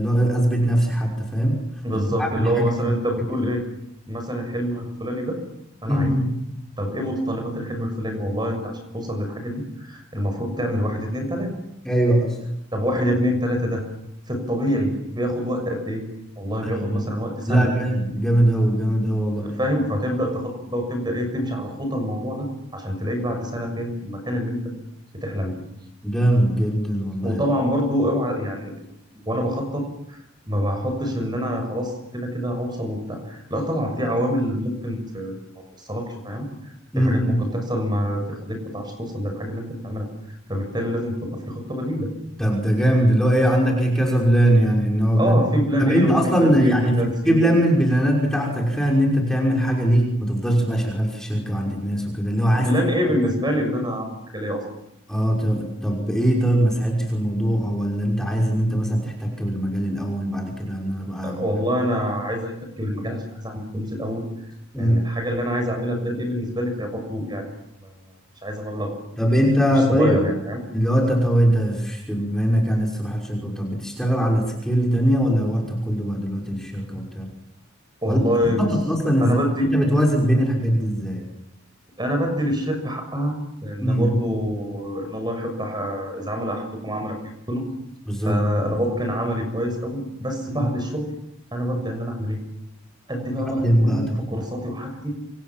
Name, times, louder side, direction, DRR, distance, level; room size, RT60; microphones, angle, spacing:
voice 1, 0.0-1.6 1.9-2.9 3.4-3.5 5.9-6.3 11.8-12.4 16.8-17.1 17.5-19.5 26.0-27.4 36.9-37.4 42.4-45.4 45.8-52.7 55.1-61.4 64.7-65.0 69.2-70.2 70.7-77.3 78.1-81.2 83.8-84.1 88.1-88.4 90.5-90.7 93.5-94.1, equal, ahead, -1 dB, 5.7 m, -21 dB
voice 2, 1.8-3.6 4.1-5.4 5.8-6.2 6.8-11.5 12.7-13.8 14.3-16.0 16.4-17.7 19.4-24.6 25.1-25.6 27.2-28.7 29.1-30.2 30.5-35.3 35.8-36.5 36.9-40.1 40.5-42.1 45.1-47.4 52.5-54.6 61.2-64.2 64.8-67.5 68.4-68.9 69.9-70.6 78.0-78.7 79.2-79.7 82.0-87.2 87.5-87.6 88.2-91.1 91.5-92.4 93.1-95.2, equal, 20° right, 5 dB, 6.7 m, -26 dB
28.0 x 27.5 x 7.5 m, 0.83 s
head